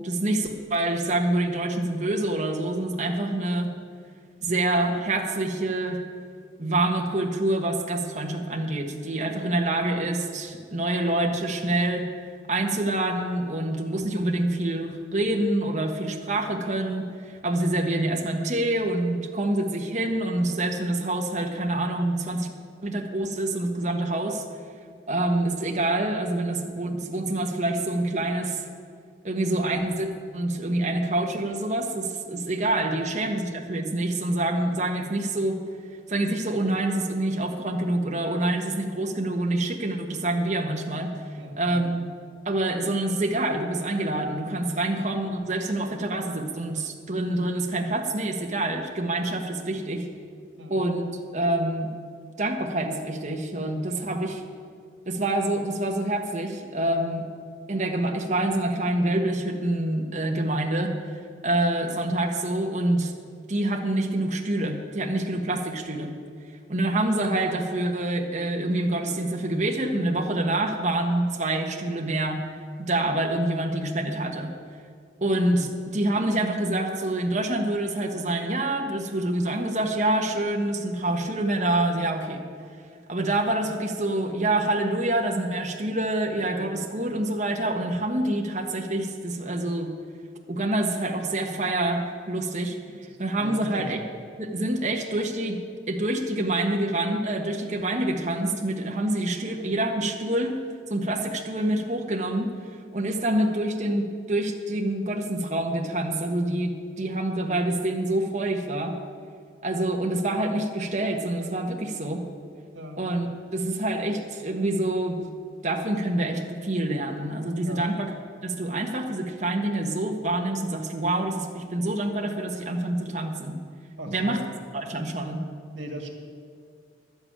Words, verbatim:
Das ist nicht so, weil ich sagen würde, die Deutschen sind böse oder so, sondern es ist einfach eine sehr herzliche, warme Kultur, was Gastfreundschaft angeht, die einfach in der Lage ist, neue Leute schnell einzuladen, und du musst nicht unbedingt viel reden oder viel Sprache können, aber sie servieren dir erstmal einen Tee und kommen, setz dich hin, und selbst wenn das Haus halt, keine Ahnung, zwanzig Meter groß ist und das gesamte Haus, ähm, ist egal, also wenn das Wohnzimmer ist vielleicht so ein kleines, irgendwie so ein Sitz und irgendwie eine Couch oder sowas, das ist egal, die schämen sich dafür jetzt nicht und sagen, sagen jetzt nicht so, sagen jetzt nicht so, oh nein, es ist irgendwie nicht aufgeräumt genug oder oh nein, es ist nicht groß genug und nicht schick genug, das sagen wir ja manchmal. Ähm, aber, sondern es ist egal, du bist eingeladen, du kannst reinkommen, und selbst wenn du auf der Terrasse sitzt und drin, drin ist kein Platz, nee, ist egal, Gemeinschaft ist wichtig und ähm, Dankbarkeit ist wichtig, und das habe ich, das war so, das war so herzlich. Ähm, in der Geme ich war in so einer kleinen Wellblechhütten-Gemeinde äh, sonntags so, und die hatten nicht genug Stühle, die hatten nicht genug Plastikstühle. Und dann haben sie halt dafür, äh, irgendwie im Gottesdienst dafür gebetet, und eine Woche danach waren zwei Stühle mehr da, weil irgendjemand die gespendet hatte. Und die haben nicht einfach gesagt, so in Deutschland würde es halt so sein, ja, das wird irgendwie so angesagt, ja, schön, es sind ein paar Stühle mehr da, ja, okay. Aber da war das wirklich so, ja, Halleluja, da sind mehr Stühle, ja, Gott ist gut und so weiter. Und dann haben die tatsächlich, das, also Uganda ist halt auch sehr feierlustig, dann haben sie halt, sind echt durch die, durch die Gemeinde gerannt, äh, durch die Gemeinde getanzt, mit, haben sie die Stühle, jeder hat einen Stuhl, so einen Plastikstuhl mit hochgenommen und ist damit durch den, durch den Gottesdienstraum getanzt. Also die, die haben, weil es denen so freudig war. Also, und es war halt nicht gestellt, sondern es war wirklich so. Und das ist halt echt irgendwie so, davon können wir echt viel lernen. Also diese Dankbarkeit, dass du einfach diese kleinen Dinge so wahrnimmst und sagst, wow, das ist, ich bin so dankbar dafür, dass ich anfange zu tanzen. Wer macht das in Deutschland schon? Nee, das stimmt.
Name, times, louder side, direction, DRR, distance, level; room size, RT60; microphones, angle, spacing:
voice 1, 0.0-3.7 4.4-6.0 6.6-12.1 12.5-22.5 22.8-24.4 25.1-28.6 29.2-35.6 36.1-41.1 41.6-42.1 42.4-50.1 50.7-51.1 51.3-51.9 52.4-54.4 55.1-57.3 57.7-60.9 61.4-63.1 63.5-66.1 66.7-72.4 72.8-74.5 75.2-82.4 83.1-89.9 90.5-92.7 93.2-94.0 94.4-100.6 100.9-102.5 102.9-109.0 109.6-112.2 113.0-115.3 115.6-118.1 118.4-123.6 124.1-124.4 124.7-125.4, right 1 dB, 40° right, 2 dB, 1.3 m, -26 dB
voice 2, 41.4-41.8 50.6-50.8 53.8-54.0 75.5-75.7 93.4-94.1 112.7-113.0 117.6-117.9 124.0-124.6 125.7-126.1, equal, 90° right, 2 dB, 1.8 m, -39 dB
11.5 x 7.9 x 8.6 m, 2.1 s
head